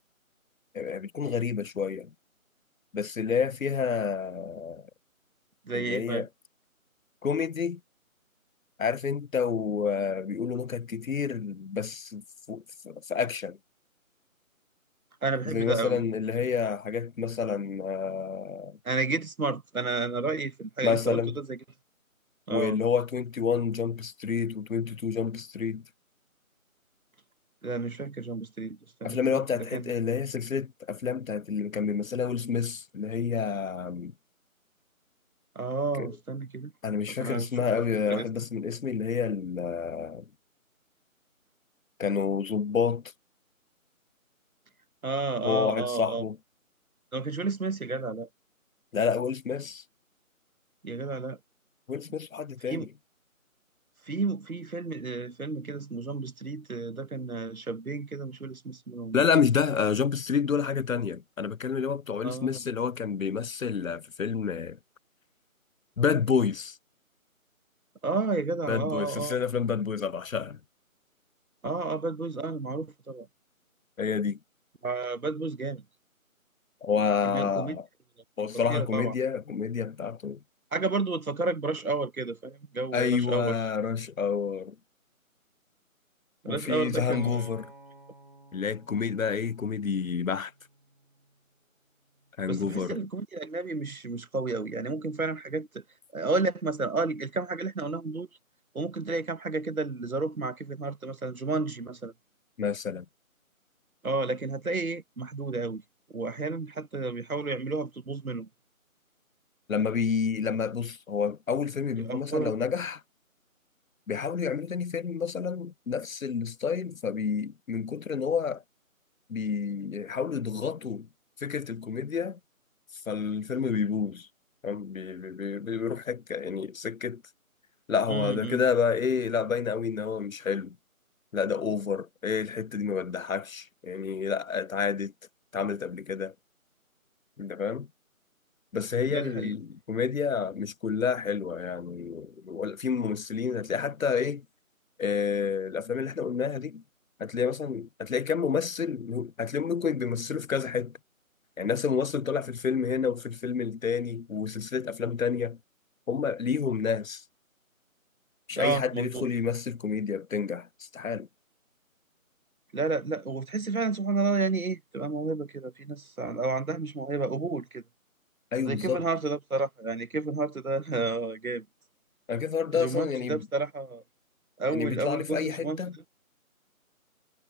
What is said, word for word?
آآ بتكون غريبة شوية، بس اللي هي فيها زي اللي إيه طيب؟ هي كوميدي عارف أنت وبيقولوا نكت كتير بس ف ف في أكشن. أنا باحب زي ده مثلًا أوي. اللي هي حاجات مثلًا أنا Get smart أنا أنا رأيي في الحاجة اللي أنت قُلته مثلًا ده زي Get آه. واللي هو twenty one Jump Street وtwenty two Jump Street. لأ مش فاكر Jump Street استنى أفلام اللي هو بتاعة حت باحب اللي هي سلسلة أفلام بتاعة اللي كان بيمثلها ويل سميث اللي هي آمم آه ك استنى كده، أنا مش عشان فاكر أنا مش اسمها أوي هافتكر راحت الاسم. بس من اسمي اللي هي ال كانوا ضباط. آه، هو آه، وواحد آه، آه، صاحبه. ده ما كانش ويل سميث يا جدع لأ. لا، لأ ويل سميث. يا جدع لأ. ويل سميث وحد في تاني. في في فيلم آآ فيلم كده اسمه Jump Street ده كان شابين كده مش ويل سميث لا، منهم. لأ مش ده Jump Street دول حاجة تانية، أنا باتكلم اللي هو بتوع ويل آه. سميث اللي هو كان بيمثل في فيلم Bad Boys. آه يا جدع Bad آه، Boys آه، آه. سلسلة أفلام Bad Boys أنا باعشقها. آه، آه Bad Boys آه معروفة طبعًا. هي دي. آآ Bad Boys جامد. هو كمان كوميديا هو الصراحة خطيرة طبعًا. كوميديا الكوميديا بتاعته حاجة برضه بتفكّرك بRush Hour كده فاهم، جو Rush Hour كده. أيوه Rush Hour. Rush Hour وفي The ده كان Hangover اللي هي الكوميدي بقى إيه كوميدي بحت. بس باحس إن Hangover. الكوميديا الأجنبي مش مش قوي أوي، يعني ممكن فعلًا حاجات أقول لك مثلًا آه الكام حاجة اللي إحنا قُلناهم دول، وممكن تلاقي كام حاجة كده لThe Rock مع Kevin Hart مثلًا، Jumanji مثلًا. مثلًا. آه، لكن هتلاقي إيه محدودة أوي، وأحيانًا حتى بيحاولوا يعملوها بتبوظ منهم. لمّا بي لمّا بُص هو أول فيلم بيكون مثلًا بيأفوروا. لو نجح بيحاولوا يعملوا تاني فيلم مثلًا نفس الstyle فبي من كتر إن هو بيحاولوا يضغطوا فكرة الكوميديا، فالفيلم بيبوظ فاهم، بي بي بي بيروح حتة يعني سكة لأ هو إمم، ده إمم. كده بقى إيه، لأ باينة أوي إن هو مش حلو، لأ ده over إيه الحتة دي ما بتضحكش، يعني لأ اتعادت، اتعملت قبل كده. أنت فاهم؟ بس هي ده دي حقيقة. الكوميديا مش كلها حلوة يعني ولا في ممثلين هتلاقي حتى إيه آآ الأفلام اللي إحنا قُلناها دي، هتلاقي مثلًا هتلاقي كام ممثل م هتلاقيهم ممكن بيمثلوا في كذا حتة، يعني نفس الممثل طالع في الفيلم هنا وفي الفيلم التاني وسلسلة أفلام تانية، هم ليهم ناس. مش أي آه، حد بيدخل مضبوط. يمثل كوميديا بتنجح، استحالة. لا، لأ، لأ، وتحس فعلًا سبحان الله يعني إيه، تبقى موهبة كده، في ناس ع أو عندها مش موهبة، قبول كده. أيوه زي كيفن بالضبط. هارت ده بصراحة، يعني كيفن هارت ده جامد. أنا كيفن هارت ده أصلًا جومانجي ده يعني بصراحة يعني أول بيطلع أول لي في أي جزء جومانجي حتة ده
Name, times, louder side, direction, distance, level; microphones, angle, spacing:
voice 1, 0.7-2.1 2.9-4.9 5.7-6.3 7.2-7.8 8.8-13.6 15.5-18.8 20.8-21.4 22.5-25.8 29.0-34.1 36.0-36.2 36.8-40.3 42.0-43.0 45.4-46.4 48.9-49.8 51.9-52.9 59.1-64.8 66.0-66.8 68.7-70.6 74.0-74.4 76.8-77.9 78.4-80.4 82.9-84.8 86.5-87.7 88.5-90.5 92.4-93.1 102.6-103.1 109.7-113.0 114.1-118.6 119.3-121.1 121.4-122.4 122.9-124.3 124.6-127.2 127.9-130.8 131.3-135.1 135.5-136.3 137.4-137.9 138.7-144.5 145.0-146.8 147.2-151.0 151.6-155.6 156.1-157.2 158.5-161.3 168.5-169.0 172.3-173.4 174.7-176.0, left 6 dB, 70° left, 0.7 m, -29 dB
voice 2, 5.7-6.3 15.2-16.0 18.8-21.6 22.5-22.8 27.6-29.4 29.7-29.9 35.5-36.7 37.1-37.5 38.1-38.3 45.0-46.2 47.1-48.3 50.8-51.4 52.7-52.9 54.1-59.2 62.2-62.6 68.0-69.4 71.6-73.3 74.8-75.8 77.2-77.8 78.7-79.1 80.7-83.6 86.4-87.5 92.5-95.8 96.1-98.3 98.7-102.1 104.0-105.8 106.1-108.5 112.0-112.6 128.1-128.6 139.1-139.5 158.5-159.3 162.7-167.8 168.6-171.6 172.7-174.0 174.6-175.8, right 3 dB, 80° right, 1.5 m, -31 dB
Acoustic guitar, 87.1-91.4 92.2-92.3, right 2 dB, 35° right, 1.1 m, -53 dB
figure-of-eight pair, 175°, 42 cm